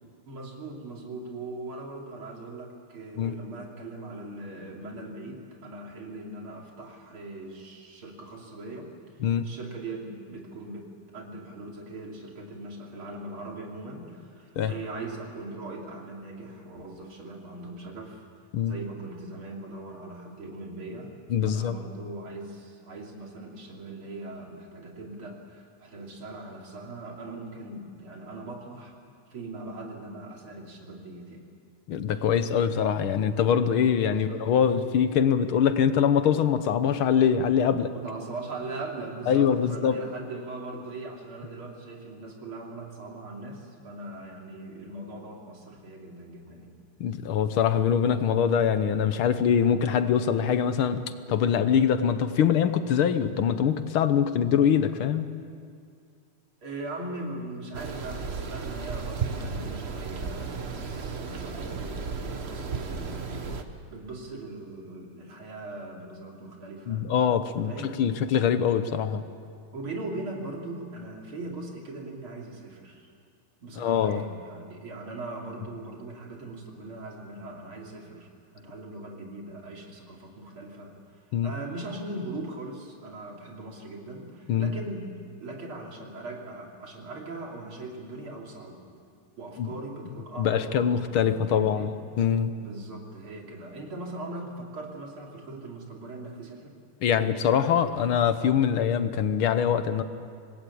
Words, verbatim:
مضبوط، مضبوط، و وأنا برضه أنا عايز أقول لك مم. لمّا أنا أتكلم على المدى البعيد، أنا حلمي إن أنا أفتح شركة خاصة بيّا، مم. الشركة ديّة بتكون بتقدم حلول ذكية للشركات الناشئة في العالم العربي عمومًا. آآ فاهم. عايز أكون رائد أعمال ناجح وأوظّف شباب عندهم شغف، زي ما مم. كنت زمان بادوّر على حد يؤمن بيّا. فأنا بالضبط. برضه عايز عايز مثلًا الشباب اللي هي محتاجة تبدأ، محتاجة تشتغل على نفسها، أنا ممكن يعني أنا باطمح فيما بعد إن أنا أساعد الشباب ديّة يعني. ده كويس أوي بصراحة، يعني أنت برضه إيه، يعني هو في كلمة بتقول لك إن أنت لمّا توصل ما تصعّبهاش على اللي على اللي ما قبلك. تعصّبهاش على اللي قبلك أيوه بالضبط، فأنا إلى بالضبط. حدٍ ما برضه إيه، عشان أنا دلوقتي شايف إن الناس كلّها عمّالة تصعبها على الناس، فأنا يعني الموضوع دوّة مأثّر فيّا جدًا، جدًا يعني. هو بصراحة بيني وبينك الموضوع ده يعني أنا مش عارف ليه ممكن حد يوصل لحاجة مثلًا طب اللي قبليك ده، طب ما أنت في يوم من الأيام كنت زيه، طب ما أنت ممكن تساعده، ممكن تمد له إيدك، فاهم؟ آآ يا عمي مش عارف، أنا باحسّها إن هي نظرة عين شوية، الناس دلوقتي بقت بتبُص بتبُص لل للحياة بنظرات مختلفة، آه، بش فاهم؟ بشكل بشكل غريب أوي بصراحة. وبيني وبينك برضه أنا فيّا جزء كده منّي عايز أسافر، بصراحة آه. يعني ه يعني أنا برضه برضه من الحاجات المستقبلية اللي أنا عايز أعملها، أنا عايز أسافر، أتعلّم لغات جديدة، أعيش في ثقافات مختلفة. إمم. آآ مش عشان الهروب خالص، أنا باحب مصر جدًا، إمم. لكن لكن علشان أرج أ عشان أرجع وأنا شايف الدنيا أوسع وأفكاري بتكون أعمق بأشكال مختلفة ومختلفة طبعًا. تمامًا. إمم. بالضبط، هي كده. أنت مثلًا عمرك فكّرت مثلًا في الخطط المستقبلية إنّك تسافر؟ يعني بصراحة أنا في يوم من الأيام كان جه عليّا وقت إن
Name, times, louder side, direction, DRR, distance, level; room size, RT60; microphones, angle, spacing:
voice 1, 0.3-8.9 9.4-18.2 18.6-21.2 21.4-28.9 29.3-31.4 34.1-34.4 37.9-46.8 56.6-63.4 63.9-67.0 67.6-68.0 69.7-73.1 73.6-78.3 78.5-89.0 89.4-91.9 92.6-96.7, right 2 dB, 75° right, 0 dB, 3.8 m, -40 dB
voice 2, 21.3-21.8 31.9-37.9 39.3-40.0 47.0-51.0 51.3-55.3 66.9-69.3 73.8-74.2 81.3-81.5 84.5-84.7 89.6-89.7 90.4-91.9 92.2-92.5 97.0-100.0, left 8 dB, 75° left, 11 dB, 1.8 m, -23 dB
sound 1, 57.7-63.6, right 4 dB, 40° right, 1.1 m, -34 dB
26.0 x 20.0 x 8.6 m, 2.2 s
omnidirectional pair, 2.4 m